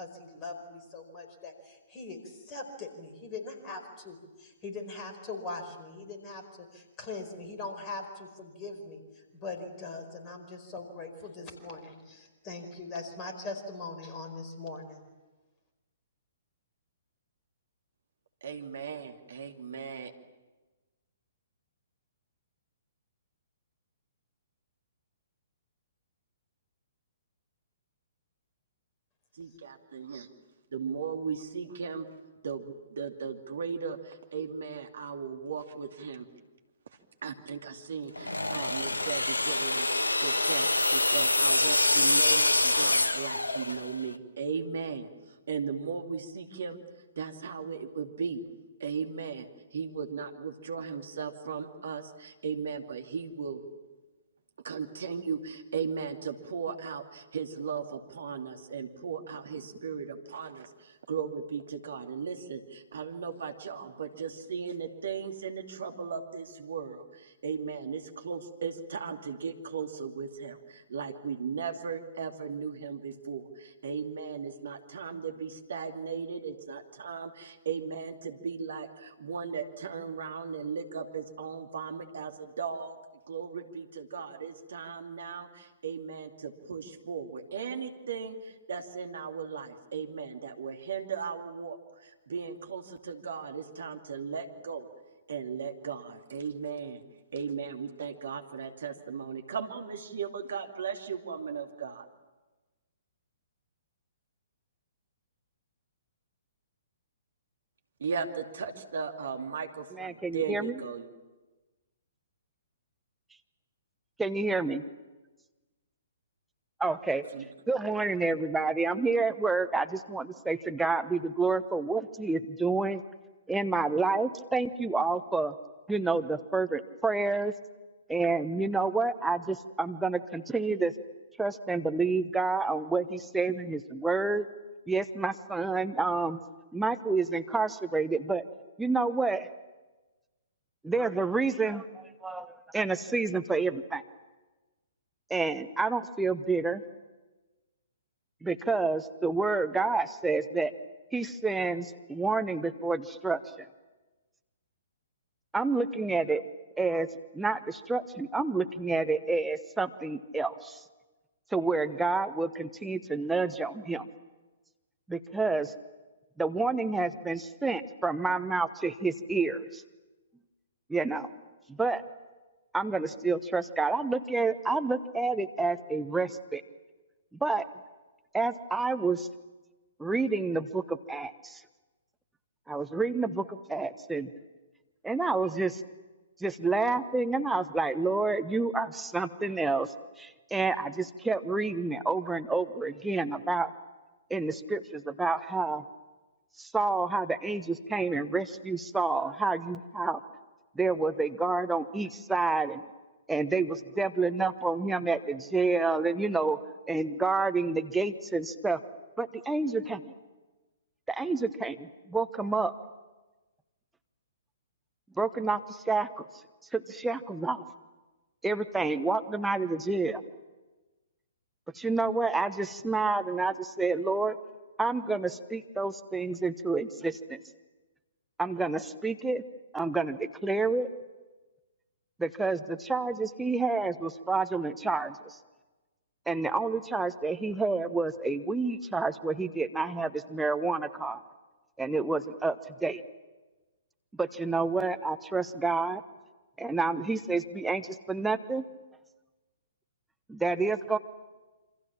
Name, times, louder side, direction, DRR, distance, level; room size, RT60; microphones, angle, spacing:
voice 1, 0.0-9.0 9.3-15.1, left 3 dB, 25° left, 5 dB, 4.9 m, -41 dB
voice 2, 18.4-20.1 29.3-30.3 30.7-32.1 32.4-36.3 37.2-46.8 47.2-48.4 48.8-53.6 54.6-83.0 83.3-94.9 95.3-97.0 97.3-102.1 108.0-111.1 117.3-117.5, right 6 dB, 60° right, 5 dB, 2.6 m, -37 dB
sound 1, 38.2-44.0, left 2 dB, 80° left, 1.1 m, -26 dB
voice 3, 110.0-110.7 114.2-114.8 116.8-117.3 117.7-123.0 123.5-125.5 125.9-127.5 128.1-130.9 131.4-134.5 134.9-136.4 136.7-138.4 138.8-139.5 140.8-144.0 145.3-146.8 148.4-150.7 151.1-153.7 155.5-156.4 156.8-157.1 157.3-160.8 161.5-164.0 165.1-165.7 166.4-169.8 170.9-171.3 171.7-172.0 172.7-176.6 177.4-177.7 178.3-179.3 180.0-181.6 182.7-184.3 185.0-185.8 186.4-189.9 190.2-193.7 194.3-195.8 196.6-200.2 200.7-202.8 203.3-206.6 206.9-208.8 209.2-210.0 211.1-212.7 215.2-216.2 216.7-217.6 218.4-220.2 221.7-224.4 224.8-227.4 228.4-229.4 229.7-230.9 232.2-235.4 236.3-241.2 241.8-243.0 244.2-246.0 246.6-248.6 250.3-251.0, right 3 dB, 5° right, 8 dB, 1.0 m, -29 dB
28.0 x 26.0 x 7.4 m, 1.2 s
figure-of-eight pair, 120°, 0 cm